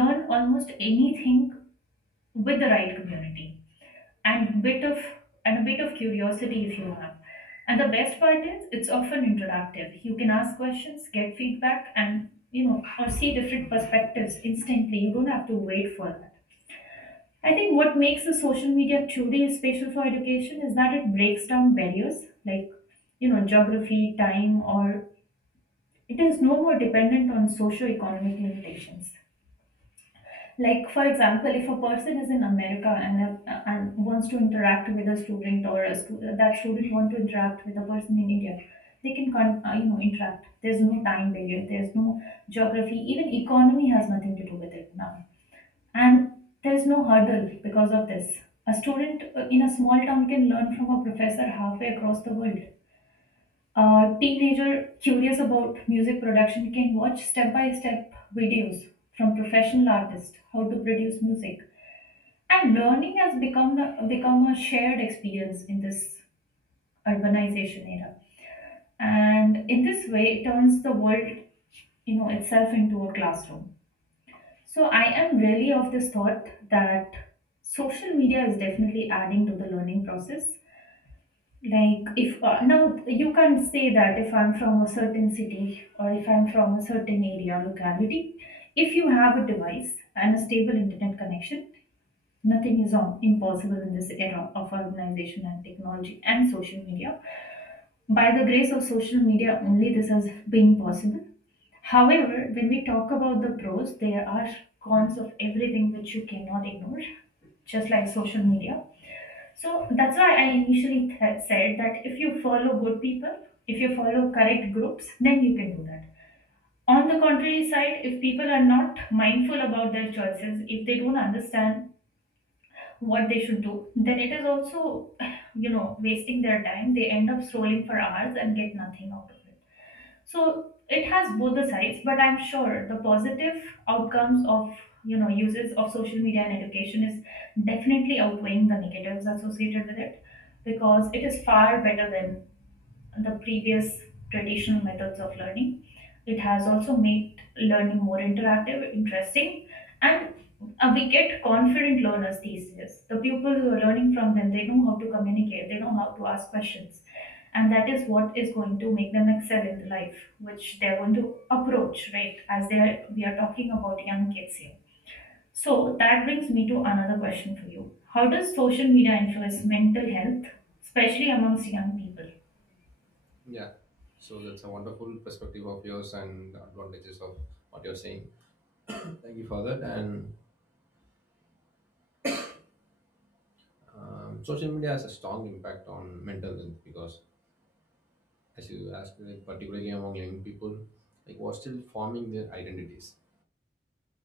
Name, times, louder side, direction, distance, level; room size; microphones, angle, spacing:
voice 1, 0.0-1.6 2.3-5.2 5.4-12.3 12.5-16.2 16.7-17.2 17.4-22.7 23.2-25.0 26.1-29.0 30.2-38.8 39.0-45.2 45.5-45.6 45.9-46.3 46.6-48.4 48.7-52.7 53.7-58.8 59.1-62.0 62.5-66.0 67.0-71.4 72.1-73.6 74.7-77.2 77.7-80.4 80.7-80.8 81.6-89.9 90.1-91.6 92.4-97.7 98.1-101.2 101.8-107.2 107.7-113.4 113.7-116.1 116.9-121.9 122.7-129.2 129.8-142.4 143.1-144.0 144.3-150.3 150.6-164.7 165.1-165.3 165.6-170.5 170.9-172.3, equal, 40° left, 1.1 m, -24 dB
voice 2, 174.2-177.3 177.7-178.2 178.9-180.3 182.2-182.6 183.9-187.2 188.6-190.8 191.3-193.1, right 1 dB, 15° right, 0.7 m, -37 dB
2.4 x 2.3 x 2.3 m
head